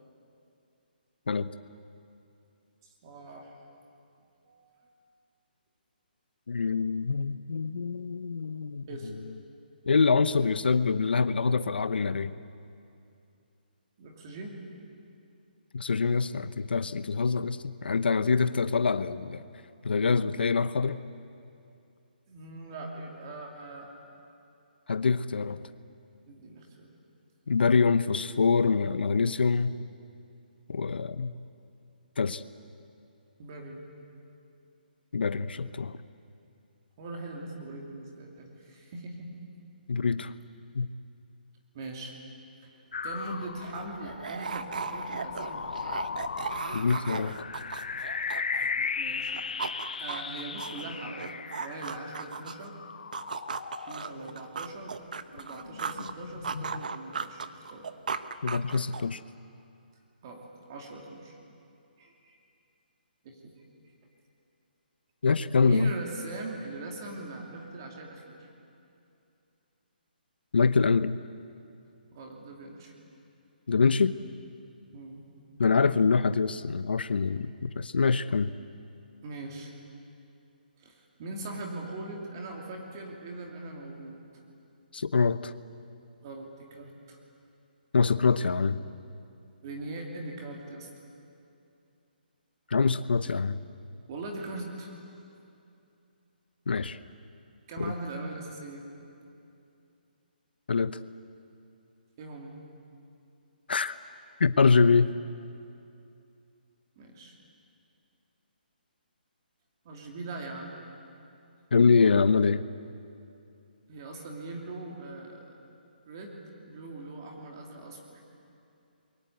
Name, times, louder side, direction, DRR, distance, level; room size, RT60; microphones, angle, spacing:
voice 1, 3.0-3.5 4.4-4.8 8.9-9.1 14.0-14.5 22.3-23.9 26.3-26.9 33.4-33.9 37.0-39.3 41.7-42.1 42.6-42.7 43.0-45.5 49.0-49.4 50.0-52.8 53.9-54.9 55.3-57.9 60.2-60.4 60.7-61.4 62.0-62.4 63.2-63.5 65.6-68.4 72.1-72.9 74.9-75.2 79.2-79.7 80.8-84.2 86.2-87.2 89.6-90.9 94.1-95.0 97.7-98.8 102.2-102.6 107.0-107.3 109.8-110.7 113.9-115.5 116.1-116.4 116.7-118.2, right 2 dB, 25° right, 1 dB, 2.9 m, -41 dB
voice 2, 6.5-9.1 9.9-12.3 15.7-19.4 19.8-21.0 24.9-25.7 27.5-29.8 30.7-31.4 32.2-32.4 35.1-36.0 39.9-40.3 40.7-40.9 46.7-47.5 58.4-59.2 65.2-65.9 70.5-71.2 73.7-74.1 75.6-78.5 84.9-85.5 87.9-88.8 92.7-93.6 96.7-97.0 97.8-97.9 100.7-101.0 103.7-103.9 104.4-105.1 111.7-112.6, left 4 dB, 85° left, 13 dB, 0.8 m, -25 dB
sound 1, 42.9-54.8 55.2-56.8, left 5 dB, 60° left, 0.6 m, -37 dB
sound 2, 43.0-43.1 43.4-48.9 49.2-52.7 53.1-56.1 56.4-59.2, right 5 dB, 55° right, 1.0 m, -37 dB
29.0 x 22.5 x 8.3 m, 2.6 s
hypercardioid pair, 180°, 5 cm